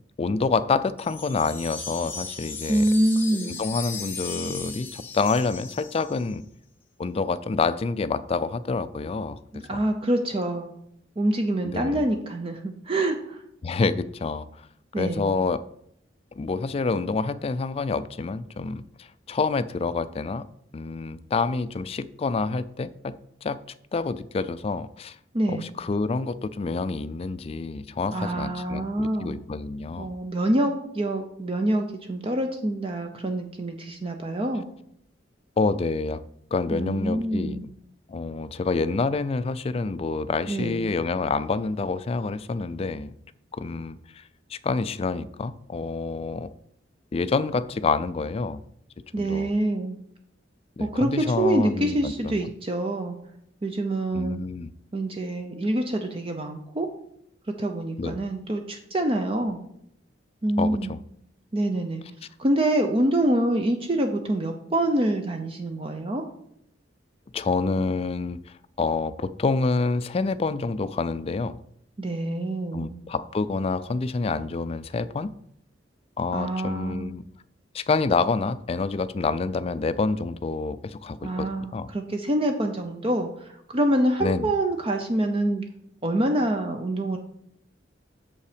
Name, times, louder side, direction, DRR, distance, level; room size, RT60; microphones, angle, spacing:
voice 1, 0.2-2.8 3.3-6.4 7.0-9.8 11.6-12.0 13.6-14.7 15.0-15.6 16.3-20.5 20.7-23.6 23.9-25.2 25.5-30.1 35.6-36.2 36.5-37.7 38.1-43.1 43.5-44.2 44.5-46.5 47.1-48.6 49.2-49.5 50.8-52.4 54.1-54.7 58.0-58.2 60.6-61.0 67.3-71.6 72.7-75.3 76.2-77.2 77.7-81.9 84.2-84.5, left 4 dB, 35° left, 15 dB, 0.3 m, -27 dB
sound 1, 1.0-6.4, left 5 dB, 10° left, 1.0 m, -37 dB
voice 2, 2.7-3.6 9.5-10.7 11.2-13.4 14.9-15.3 25.3-25.7 28.1-29.4 30.0-34.6 36.7-37.7 40.5-40.8 49.1-50.0 50.8-53.2 53.6-54.4 54.9-56.9 57.6-59.6 60.4-60.9 61.5-62.0 62.4-66.2 72.0-73.0 76.3-77.1 81.2-85.6 86.0-87.2, right 1 dB, 30° right, 5 dB, 0.6 m, -26 dB
7.0 x 5.5 x 5.0 m, 0.72 s
head